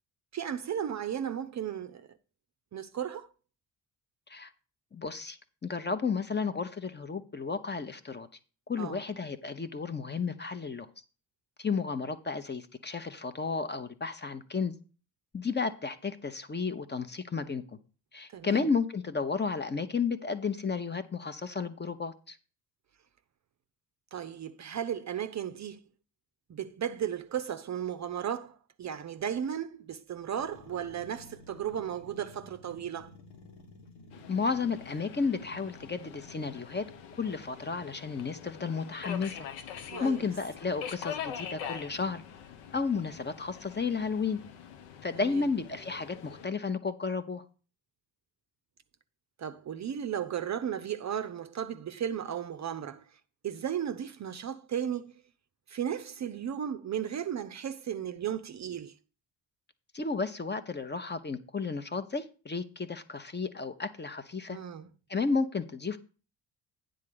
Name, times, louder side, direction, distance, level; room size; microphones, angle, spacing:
voice 1, 0.3-2.1 2.7-3.3 8.8-9.0 18.3-18.7 24.1-25.8 26.5-33.1 39.9-40.2 45.1-45.5 49.4-53.2 53.4-55.1 55.7-59.0 64.5-64.9, right 9 dB, 40° right, 0.6 m, -35 dB
voice 2, 4.9-5.4 5.6-8.3 8.7-10.9 11.6-14.7 15.3-17.6 18.1-22.4 34.3-36.9 37.2-39.5 40.0-42.2 42.7-44.4 45.0-47.4 59.9-64.6 65.1-66.0, left 5 dB, 20° left, 0.8 m, -32 dB
sound 1, 30.4-37.1, left 3 dB, 60° left, 1.7 m, -53 dB
Subway metro underground, 34.1-46.5, left 8 dB, 85° left, 0.8 m, -44 dB
9.5 x 3.8 x 6.8 m
hypercardioid pair, 45°, 47 cm